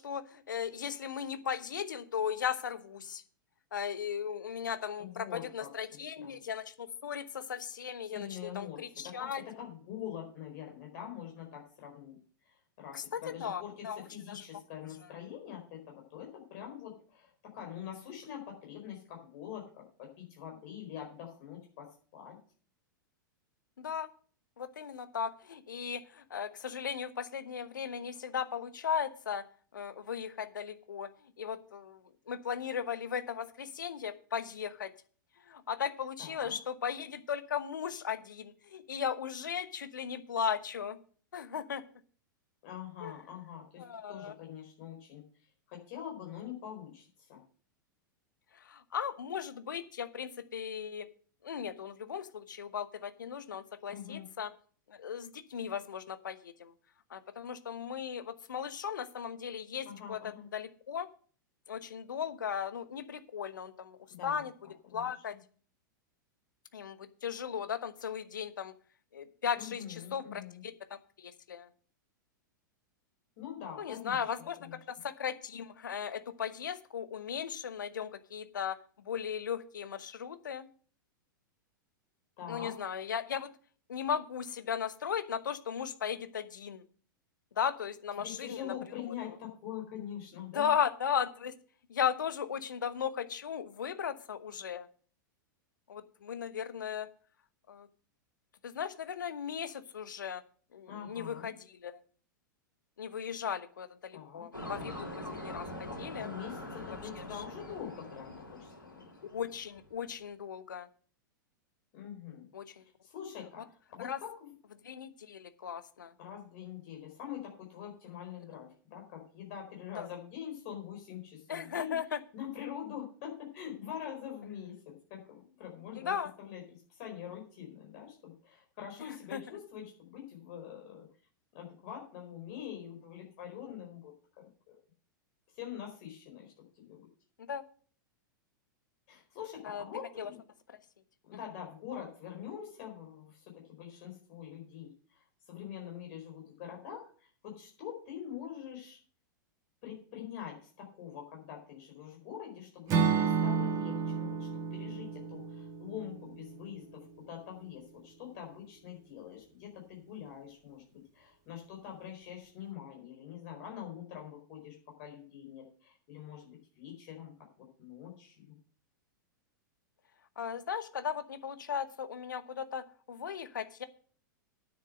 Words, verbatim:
что, э, если мы не поедем, то я сорвусь. А, и у меня там пропадет Вот как, настроение, ага. я начну ссориться со всеми, я Сильные начну там эмоции, да, какой-то кричать. как голод, наверное, да, можно так сравнить. Раз у тебя Кстати, даже да, да, портится очень даже физическое похоже. настроение от этого, то это прям вот такая, ну, насущная потребность, как голод, как попить воды или отдохнуть, поспать. Да, вот именно так. И, э, к сожалению, в последнее время не всегда получается, э, выехать далеко. И вот, э, мы планировали в это воскресенье поехать, а так получилось, Так. что поедет только муж один, и я уже чуть ли не плачу. Ага, ага. То есть ты тоже, А. конечно, очень хотела бы, но не получится. А может быть, я, в принципе, м, нет, он в любом случае убалтывать не нужно, он Мгм. согласится. Э, с детьми, возможно, поедем. А, потому что мы вот с малышом на самом деле ездить Ага, куда-то ага. далеко очень долго, ну, не прикольно. Он там Да, устанет, да, будет конечно. плакать. Ему будет тяжело, да, там целый день, там, э, пять шесть Мгм, часов мгм. просидеть в этом кресле. Ну да, Ну, не знаю, конечно, возможно, как-то конечно. сократим, э, эту поездку, уменьшим, найдем какие-то более легкие маршруты. Ну, не Так. знаю, я я вот не могу себя настроить на то, что муж поедет один, да, то есть на Тебе машине на тяжело принять природу. такое, конечно, да? Да, да, то есть я тоже очень давно хочу выбраться уже. Вот мы, наверное, э, ты знаешь, наверное, месяц уже н не Ага. выходили, не выезжали куда-то далеко. Так. В Аврилу в последний раз ходили. Ну, месяц- это для Вообще тебя аж уже долго, прям ты хочешь сказать? очень очень долго. Мгм. Очень долго. Слушай-ка, Вот вот раз как в в две недели классно. Раз в две недели. Самый такой твой оптимальный Мгм. график, да? Как еда три раза Да. в день, сон восемь часов в день, на природу два раза в месяц. Как, э, прям можно Да. составлять расписание рутины, да, чтоб хорошо себя чувствовать, чтоб быть в, э, адекватном уме и удовлетворенным, вот как бы всем насыщенной, чтоб тебе быть. Да. Слушай-ка, а А ты вот, хотела м, что-то спросить? Мгм. да-да, в город вернемся. В всё-таки большинство людей в современном мире живут в городах. Вот что ты можешь предпринять такого, когда ты живешь в городе, чтобы тебе стало легче? Ну, вот чтоб пережить эту ломку без выездов куда-то в лес. Вот что ты обычно делаешь? Где-то ты гуляешь, может быть, на что-то обращаешь внимание или, не знаю, рано утром выходишь, пока людей нет, или, может быть, вечером, как вот ночью? А, знаешь, когда вот не получается у меня куда-то выехать, я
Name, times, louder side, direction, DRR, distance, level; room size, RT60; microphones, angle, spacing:
voice 1, 0.0-3.2 3.7-9.4 12.9-14.0 14.3-14.4 23.8-24.1 24.6-29.4 29.7-34.9 35.5-41.0 41.3-41.8 43.0-43.1 43.8-44.3 48.5-51.1 51.4-54.5 54.9-56.7 57.1-61.1 61.7-64.5 64.9-65.4 66.7-68.7 69.1-71.7 73.8-80.7 82.5-83.5 83.9-86.8 87.5-88.7 90.5-91.5 91.9-94.9 95.9-97.1 97.7-97.9 98.6-100.4 100.7-102.0 103.0-105.1 105.4-106.3 106.8-106.9 107.2-107.3 109.3-110.9 112.5-112.8 114.0-114.2 114.8-116.1 120.0-120.1 121.5-122.2 125.9-126.3 129.3-129.4 137.4-137.6 139.6-139.8 140.2-140.3 170.4-173.9, left 8 dB, 65° left, 11 dB, 1.1 m, -37 dB
voice 2, 5.0-5.7 6.2-6.4 8.1-12.2 12.4-22.4 36.2-36.5 42.6-45.2 45.7-47.4 53.9-54.3 59.9-60.5 64.1-64.4 64.9-65.4 69.5-70.6 73.4-74.2 74.6-74.8 82.4-82.7 88.2-90.7 100.9-101.5 104.1-104.5 106.2-109.0 111.9-112.4 112.7-114.5 116.2-122.0 122.3-126.1 126.4-131.0 131.5-134.8 135.5-136.5 136.8-137.1 139.1-140.4 141.2-145.2 145.5-149.0 149.8-167.3 167.6-168.6, left 10 dB, 45° left, 0 dB, 4.6 m, -45 dB
sound 1, 104.5-109.9, left 1 dB, 85° left, 3.7 m, -43 dB
Acoustic guitar / Strum, 152.9-157.0, right 6 dB, 30° right, 1.9 m, -32 dB
9.7 x 7.2 x 6.5 m, 0.43 s
figure-of-eight pair, 100°, 11 cm